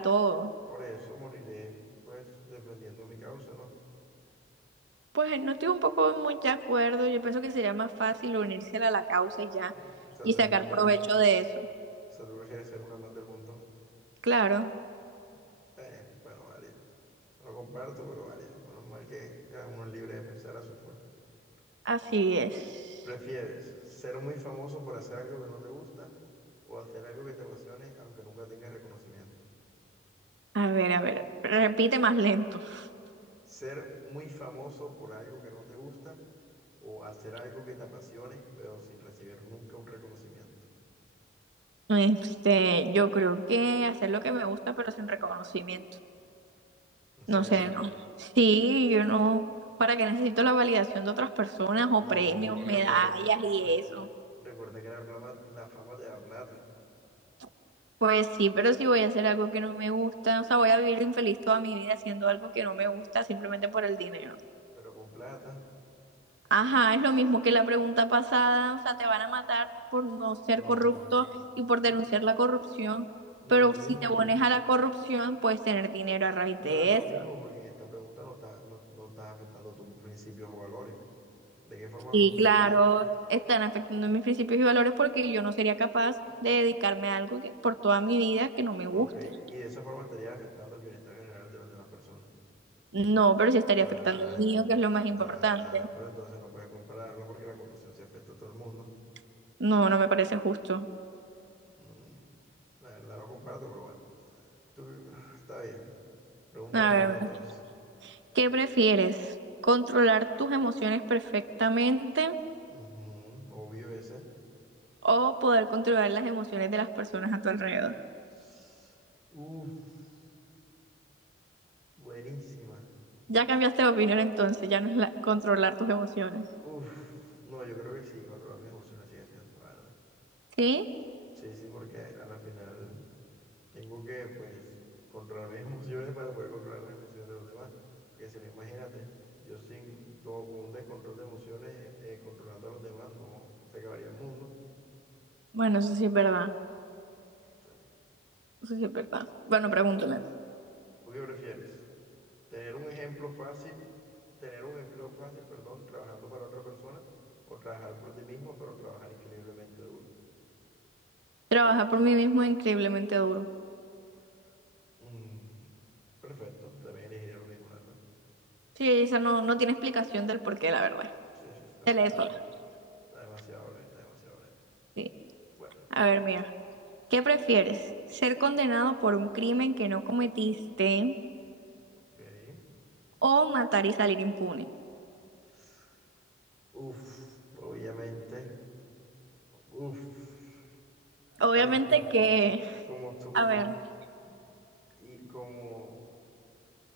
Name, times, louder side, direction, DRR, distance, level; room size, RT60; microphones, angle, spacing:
voice 1, 0.0-0.5 5.1-9.7 10.2-11.5 14.2-14.7 21.8-23.0 30.5-32.9 41.9-45.8 47.3-47.9 48.2-49.4 49.8-54.1 58.0-64.4 66.5-71.3 71.6-73.1 73.5-77.0 82.1-83.0 83.3-86.1 86.4-89.1 92.9-95.9 99.6-100.9 106.7-107.2 108.0-109.3 109.6-112.4 115.0-117.9 123.3-126.5 130.6-130.9 145.5-146.5 148.6-150.2 161.5-163.5 168.8-171.1 171.9-172.3 175.0-175.1 176.0-176.5 177.1-181.2 183.2-184.6 191.4-192.8 193.3-193.7, right 3 dB, 80° right, 9 dB, 0.9 m, -26 dB
voice 2, 0.7-1.8 2.1-3.8 9.7-10.9 12.1-13.6 15.8-16.8 17.4-21.0 23.0-26.1 26.7-29.3 33.5-36.2 36.8-40.5 47.2-47.7 52.0-53.1 53.6-53.8 54.4-56.7 64.7-65.7 70.5-71.3 71.9-72.0 73.4-74.4 76.6-81.0 81.7-82.8 88.9-92.3 93.8-94.5 95.2-98.9 101.8-102.3 102.8-104.0 104.3-104.5 104.8-106.0 106.5-107.6 112.7-114.3 118.4-119.0 119.3-120.2 122.0-122.9 126.6-129.9 131.3-133.0 133.7-134.6 135.1-137.7 138.1-139.0 139.4-144.5 147.6-147.8 151.0-151.8 152.5-153.8 154.4-157.0 157.5-160.1 165.0-165.7 166.2-168.0 171.4-172.3 173.1-174.5 175.6-175.9 182.2-182.6 185.5-186.0 186.7-188.5 189.5-190.8 191.5-192.1 192.9-193.7 194.3-194.4 195.0-196.0, equal, ahead, -3 dB, 3.9 m, -45 dB
26.5 x 25.0 x 6.4 m, 2.8 s
head